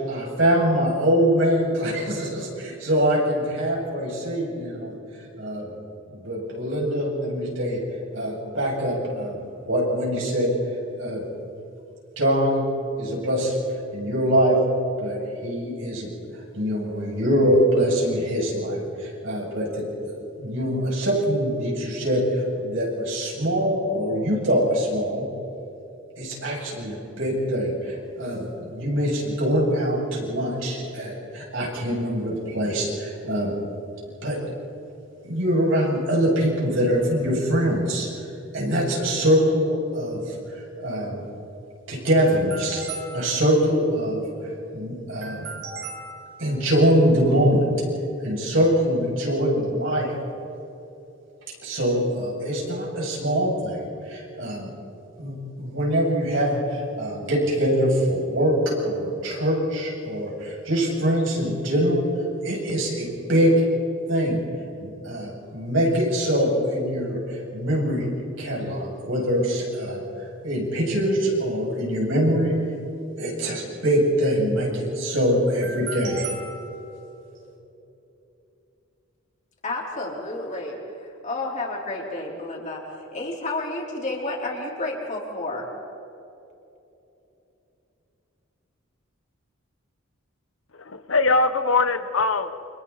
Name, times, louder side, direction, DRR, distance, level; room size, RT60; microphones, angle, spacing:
voice 1, 0.1-4.9 5.4-5.7 6.1-7.8 8.1-10.5 10.9-11.3 12.2-12.6 13.0-13.6 13.9-14.6 15.0-16.1 16.5-25.3 26.2-33.5 34.2-34.4 35.2-38.1 38.5-41.2 41.9-47.7 48.2-50.1 51.6-54.7 55.2-62.0 62.4-63.5 64.1-64.4 64.8-68.1 68.4-70.0 70.4-72.5 73.2-76.9, equal, 70° right, -3 dB, 7.6 m, -24 dB
voice 2, 79.6-85.7, left 2 dB, 40° left, -2 dB, 4.3 m, -31 dB
voice 3, 90.7-92.5, left 3 dB, 90° left, 10 dB, 1.2 m, -22 dB
29.5 x 26.0 x 4.3 m, 2.9 s
head